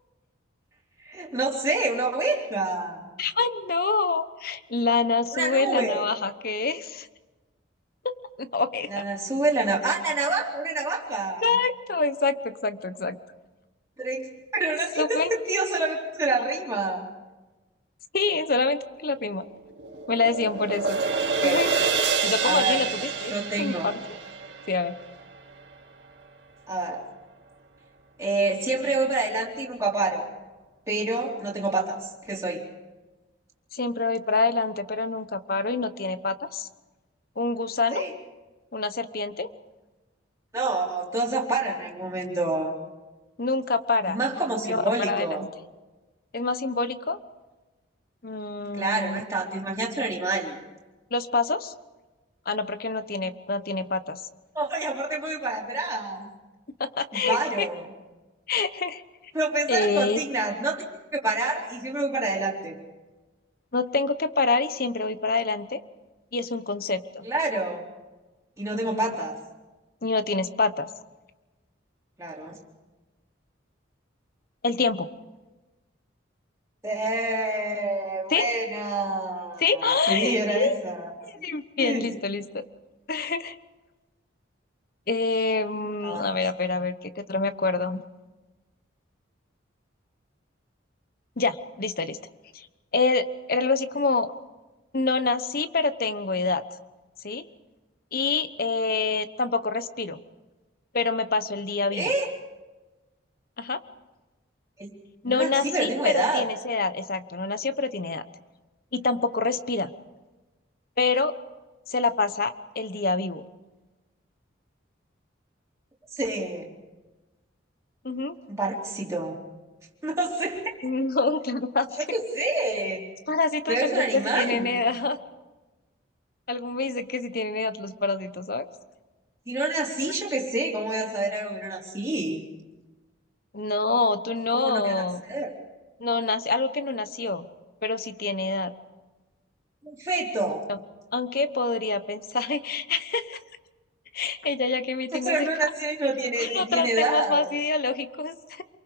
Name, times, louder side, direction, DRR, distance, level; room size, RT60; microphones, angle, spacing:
voice 1, 1.0-3.1 5.3-6.0 8.9-11.4 14.0-14.3 14.5-17.1 21.2-21.6 22.4-22.9 23.2-23.9 26.7-27.0 28.2-30.3 30.9-32.6 37.9-38.1 40.5-42.7 44.1-45.4 48.7-50.6 54.5-56.3 57.1-57.9 59.3-60.8 61.1-62.8 67.2-67.8 68.6-69.3 72.2-72.5 76.8-81.1 81.5-82.1 86.0-86.2 101.9-102.3 104.8-104.9 105.2-106.5 116.2-116.7 118.5-119.3 120.0-120.7 122.1-123.0 123.7-124.7 129.5-132.4 134.5-135.5 139.8-140.6 145.2-147.5, right 2 dB, 15° right, -3 dB, 4.0 m, -27 dB
voice 2, 3.2-7.1 8.4-9.0 11.4-13.2 15.0-15.3 18.1-19.4 20.1-21.0 21.4-21.7 22.2-24.0 24.7-25.0 33.7-36.7 37.4-38.0 38.7-39.5 43.4-44.2 44.7-45.5 46.3-47.2 48.2-49.2 51.1-51.7 52.5-54.2 56.8-57.7 58.5-59.0 59.7-60.2 63.7-65.8 66.3-67.3 68.7-69.2 70.0-70.9 74.6-75.1 78.3-78.5 79.6-80.7 81.3-82.6 83.1-83.6 85.1-88.0 91.4-92.2 92.5-92.7 92.9-94.3 94.9-96.6 97.2-97.4 98.1-100.2 100.9-102.1 103.6-103.8 105.2-108.2 108.9-109.9 111.0-111.3 111.9-113.4 118.0-118.3 120.8-121.9 123.3-125.2 126.5-128.7 130.0-130.1 133.5-135.2 136.0-137.5 137.8-138.7 140.7-140.8 141.1-143.4 144.1-145.5 146.4-148.6, left 3 dB, 50° left, 12 dB, 1.0 m, -26 dB
sound 1, 19.3-25.6, right 5 dB, 65° right, 2.4 m, -28 dB
28.5 x 23.5 x 5.0 m, 1.1 s
head